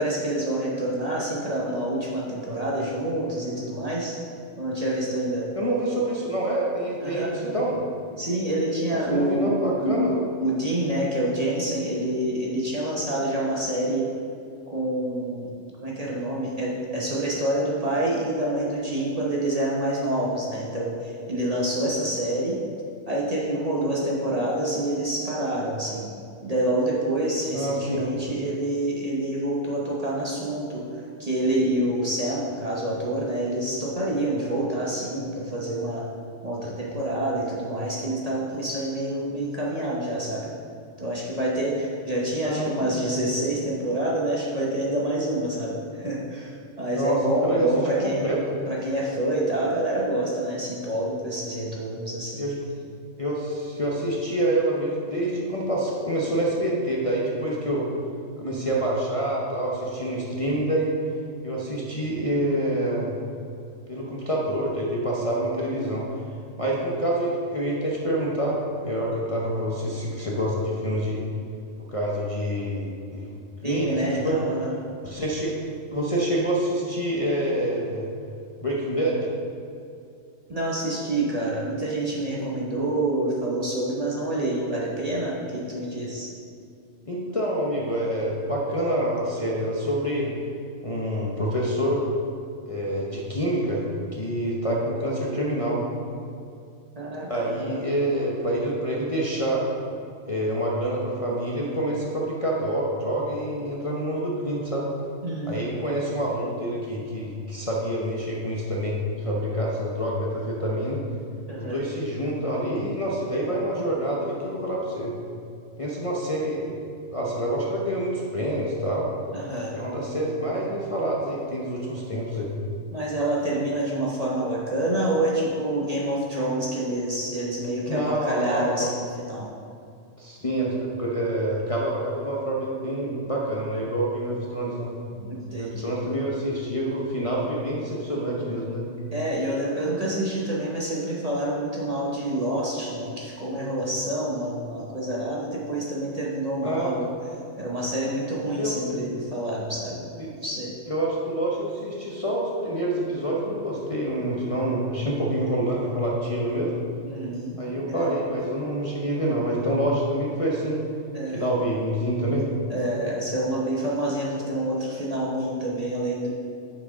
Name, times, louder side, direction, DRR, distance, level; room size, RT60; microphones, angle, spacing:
voice 1, 0.0-4.2 4.6-5.5 7.0-7.5 8.2-14.1 14.7-15.5 15.8-22.6 23.1-26.1 26.4-36.1 36.4-40.5 41.0-48.3 48.6-52.4 58.4-58.7 65.7-66.1 73.6-74.9 80.5-86.3 97.0-97.8 105.2-105.6 111.5-111.8 119.3-119.8 122.9-129.5 135.2-136.0 139.1-147.1 147.6-150.1 150.4-150.7 157.0-157.6 157.9-158.1 161.1-161.4 162.7-166.3, right 1 dB, 30° right, -4 dB, 1.0 m, -27 dB
voice 2, 5.5-7.8 9.1-10.1 27.5-28.0 42.4-43.0 46.9-47.2 47.4-47.7 48.0-48.4 52.4-52.6 53.2-57.9 58.4-60.9 61.4-63.1 63.9-66.0 66.6-71.2 71.9-73.2 73.6-74.4 75.0-75.5 75.9-78.1 78.6-79.2 87.1-90.3 90.8-92.0 92.7-93.8 94.1-95.8 97.3-99.6 100.2-104.9 105.5-111.0 111.6-115.1 115.8-116.7 117.1-119.1 119.7-122.5 127.9-128.9 130.2-134.9 135.5-138.9 146.6-147.1 148.6-148.7 150.2-150.3 150.9-156.7 157.6-160.8 161.3-162.5, right 1 dB, 30° left, -5 dB, 0.8 m, -27 dB
6.4 x 6.0 x 5.0 m, 2.5 s
omnidirectional pair, 1.4 m